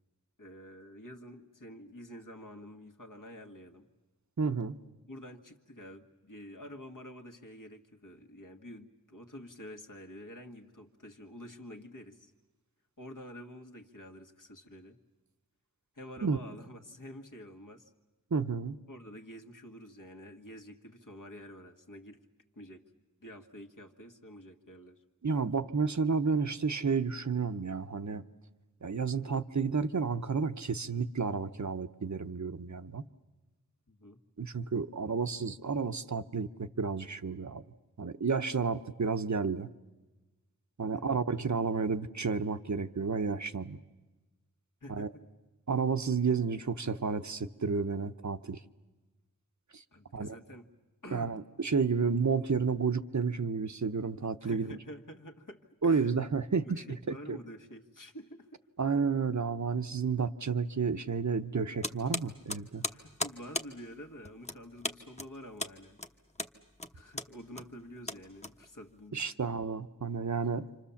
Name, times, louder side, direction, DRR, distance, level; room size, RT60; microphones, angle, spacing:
voice 1, 0.4-3.9 5.1-12.3 13.0-15.0 15.9-17.9 18.9-22.3 22.5-22.8 23.2-25.0 33.9-34.2 40.9-41.0 44.8-45.1 49.9-50.7 51.0-51.4 54.4-56.2 56.6-58.6 62.9-66.0 66.9-69.5 70.4-70.7, equal, 65° left, 4 dB, 1.8 m, -48 dB
voice 2, 4.4-4.8 16.2-16.4 18.3-18.8 25.2-28.2 28.8-33.0 34.4-37.6 38.0-39.7 40.8-43.8 44.9-45.1 45.7-48.6 49.7-49.8 50.1-50.4 51.1-54.7 55.8-57.4 58.8-62.8 69.1-70.6, right 5 dB, 55° right, 10 dB, 0.9 m, -31 dB
sound 1, 61.8-69.0, left 1 dB, 20° left, 1.1 m, -39 dB
28.0 x 26.0 x 7.2 m, 1.2 s
wide cardioid pair, 45°, 34 cm